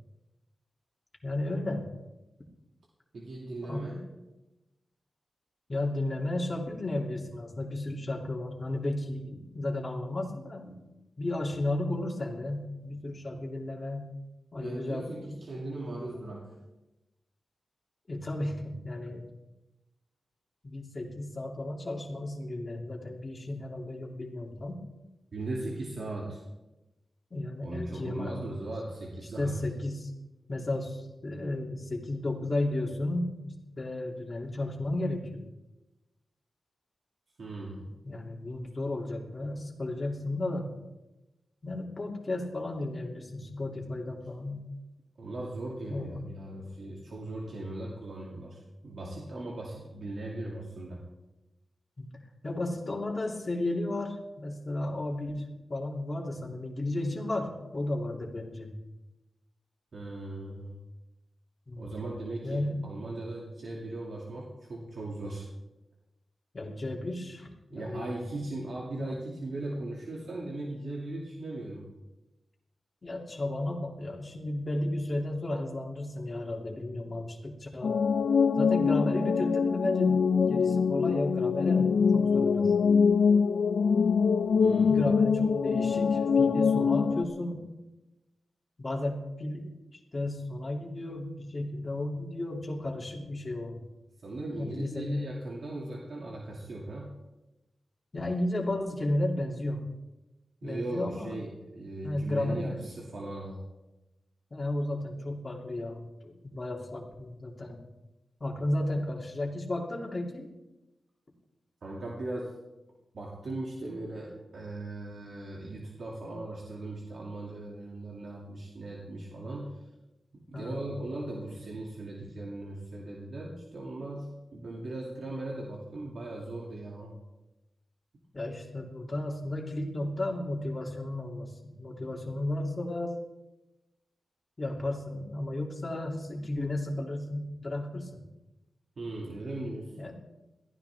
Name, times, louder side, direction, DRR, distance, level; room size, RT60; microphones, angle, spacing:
voice 1, 1.2-1.9 3.7-3.8 5.7-10.7 11.2-14.1 14.5-15.1 18.1-19.2 20.6-24.7 27.3-28.4 29.4-30.1 30.5-35.4 38.0-40.7 41.6-44.6 45.9-46.2 52.0-52.1 52.4-58.7 61.7-61.8 62.4-62.8 66.5-68.1 69.0-69.2 73.0-78.0 78.6-82.7 84.8-87.6 88.8-89.7 90.1-93.8 94.6-95.3 98.1-99.8 100.6-101.3 102.0-102.8 104.5-107.8 108.4-110.5 120.5-120.9 128.3-133.2 134.6-138.2 140.0-140.1, left 1 dB, 30° left, 0 dB, 2.7 m, -33 dB
voice 2, 3.1-4.1 10.7-10.9 14.6-16.5 25.3-26.4 27.6-29.6 37.4-37.9 45.2-51.0 59.9-60.8 61.8-65.5 67.7-71.9 84.6-85.0 94.2-97.1 100.6-103.6 111.8-112.6 113.1-119.8 120.3-127.2 139.0-140.0, right 2 dB, 60° right, -3 dB, 2.4 m, -38 dB
sound 1, 77.8-87.2, left 5 dB, 75° left, 0.6 m, -24 dB
22.0 x 15.0 x 3.5 m, 1.0 s
wide cardioid pair, 115°, 0 cm